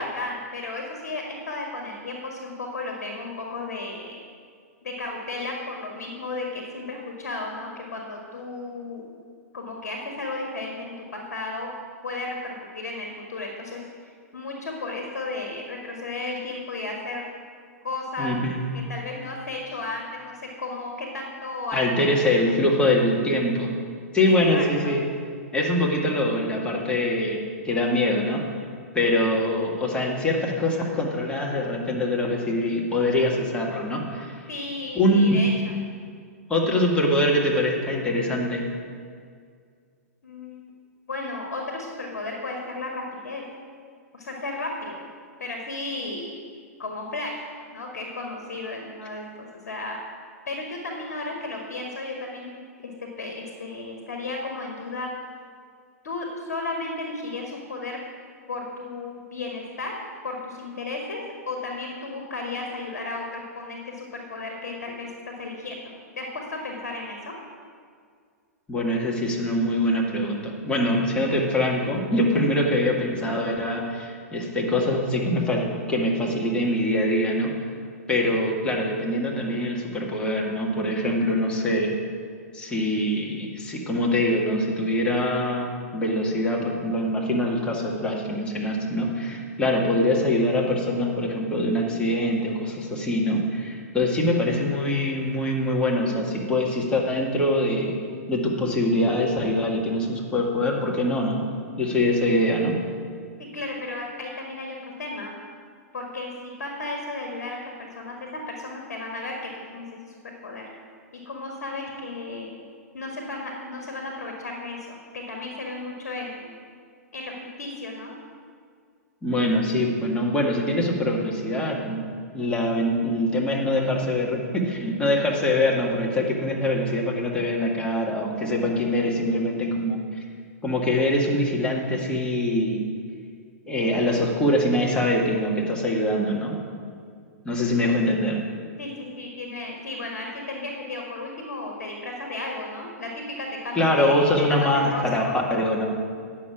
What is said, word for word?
bacán, pero eso sí, esto de con el tiempo sí un poco lo tengo un poco de, de cautela por lo mismo de que siempre he escuchado, ¿no? Que cuando tú como que haces algo diferente en tu pasado puede repercutir en el futuro. Entonces, mucho por esto de retroceder el tiempo y hacer cosas Ujú. que tal vez no has hecho antes, no sé cómo, qué tanto Alteres hay. el flujo del tiempo. Sí, bueno, sí, Exacto. sí. Es un poquito lo- la parte que da miedo, ¿no? Pero, o sea, en ciertas cosas controladas de repente creo que sí podrías usarlo, ¿no? Sí, sí, de hecho. Un otro superpoder que te parezca interesante. Mm, bueno, otro superpoder puede ser la rapidez, o sea, ser rápido, pero así como Flash, ¿no? Que es conocido en uno de estos, o sea, pero yo también ahora que lo pienso, yo también este, pe- este, estaría como en duda, ¿tú solamente elegirías un poder por tu bienestar, por tus intereses, o también tú buscarías ayudar a otros con este superpoder que tal vez estás eligiendo? ¿Te has puesto a pensar en eso? Bueno, esa sí es una muy buena pregunta. Bueno, siéndote franco, lo primero que había pensado era este, cosas así que me, fa- que me faciliten mi día a día, ¿no? Pero claro, dependiendo también del superpoder, ¿no? Por ejemplo, no sé, si, si, como te digo, ¿no? Si tuviera velocidad, por ejemplo, me imagino el caso de Flash que mencionaste, ¿no? Claro, podrías ayudar a personas, por ejemplo, de un accidente o cosas así, ¿no? Entonces sí me parece muy, muy, muy bueno. O sea, si puedes, si está dentro de de tus posibilidades ayudar y tienes un superpoder, ¿por qué no, no? Yo soy de esa idea, ¿no? Sí, claro, pero ahí también hay otro tema. Porque si pasa eso de ayudar a otras personas, esas personas te van a ver que tú tienes ese superpoder. ¿Y cómo sabes que no se van a, no se van a aprovechar de eso? Que también se ve mucho en, en lo ficticio, ¿no? Bueno, sí, pues no. Bueno, si tienes super velocidad, la, ven- el tema es no dejarse ver, no dejarse ver, no aprovechar que tienes la velocidad para que no te vean la cara o que sepan quién eres, simplemente como, como que eres un vigilante así eh, a las oscuras y nadie sabe que lo que estás ayudando, ¿no? No sé si me dejo entender. Sí, sí, sí, tiene, sí, bueno, ahí sí tendría sentido. Por último, te disfrazas de algo, ¿no? La típica te cambias Claro, de, usas de una tonos de máscara rostro. o algo, ¿no?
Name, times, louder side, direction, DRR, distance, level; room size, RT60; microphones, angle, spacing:
voice 1, 0.0-4.2 4.8-9.0 9.5-11.7 12.0-17.3 17.8-18.3 18.7-22.5 24.5-25.0 34.5-35.7 40.2-40.7 41.1-43.4 44.1-45.1 45.4-46.4 46.8-50.0 50.5-52.9 53.2-55.1 56.0-58.0 58.5-59.9 60.2-61.2 61.5-67.3 103.5-105.3 105.9-110.6 111.1-112.6 112.9-116.6 117.1-118.1 138.8-144.3 144.6-145.3, left 2 dB, 70° left, 2 dB, 1.6 m, -34 dB
voice 2, 18.2-18.6 21.7-23.7 24.1-25.0 25.5-27.4 27.6-28.4 28.9-34.4 35.0-35.4 36.5-38.7 68.7-77.5 78.1-81.9 82.5-98.0 98.3-101.4 101.8-102.8 119.2-122.0 122.3-130.2 130.6-132.8 133.7-136.6 137.5-138.4 143.8-145.2 145.5-145.9, left 1 dB, 10° left, -2 dB, 1.8 m, -23 dB
9.5 x 6.6 x 7.2 m, 2.1 s
figure-of-eight pair, 110°, 9 cm